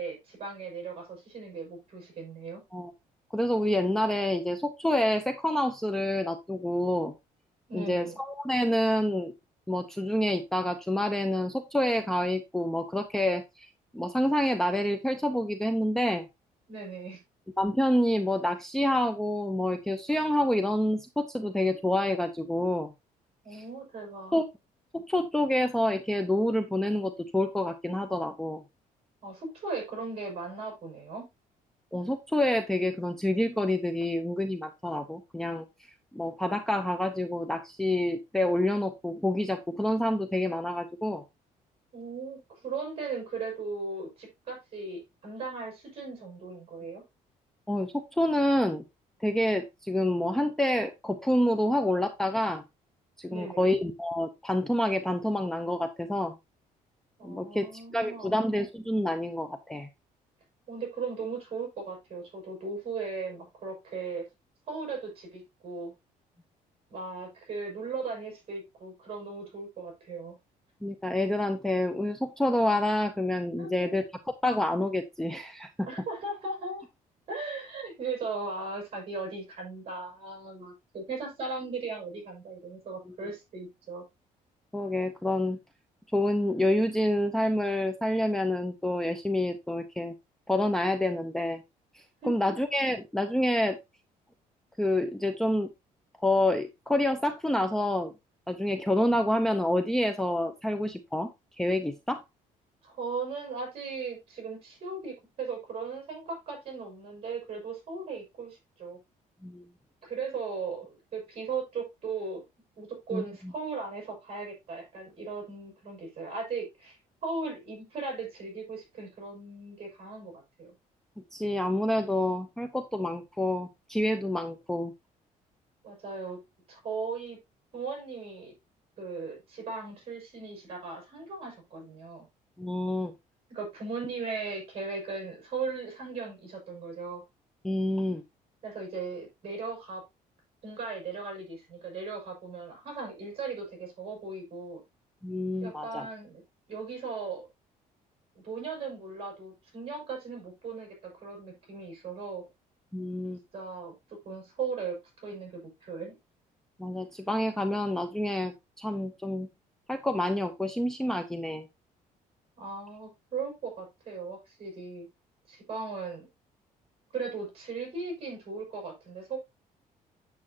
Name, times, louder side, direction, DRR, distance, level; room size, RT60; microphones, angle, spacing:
voice 1, 0.0-2.6 7.7-8.2 16.7-17.2 23.4-24.4 29.2-31.3 41.9-47.0 53.3-53.8 57.2-58.5 60.7-64.2 64.7-65.9 66.9-70.3 73.6-74.0 75.9-76.8 77.3-84.0 92.2-92.5 102.8-109.0 110.0-112.4 112.8-120.3 120.6-120.7 125.8-126.4 126.7-127.4 127.7-128.5 129.0-132.3 133.5-137.2 138.6-140.0 140.6-144.8 145.6-146.4 146.7-147.4 148.4-152.5 153.5-155.0 155.2-156.2 162.6-165.1 165.5-166.3 167.1-169.4, right 4 dB, 45° right, 1 dB, 5.8 m, -37 dB
voice 2, 3.3-7.1 7.7-9.3 9.7-16.3 17.6-22.9 24.3-24.4 24.9-28.6 31.9-35.6 36.1-41.2 47.7-48.8 49.2-52.6 53.2-56.3 57.2-59.9 70.8-75.9 83.1-83.3 84.7-85.6 86.1-90.1 90.5-91.6 92.3-93.8 94.8-95.7 96.2-98.1 98.5-101.3 101.6-102.2 109.4-109.6 113.1-113.2 121.3-124.9 132.6-133.1 137.6-138.2 145.2-146.1 152.9-153.4 156.8-159.5 159.9-161.6, left 1 dB, 5° left, 5 dB, 0.6 m, -28 dB
8.6 x 7.4 x 2.8 m, 0.22 s
cardioid pair, 160°, 15 cm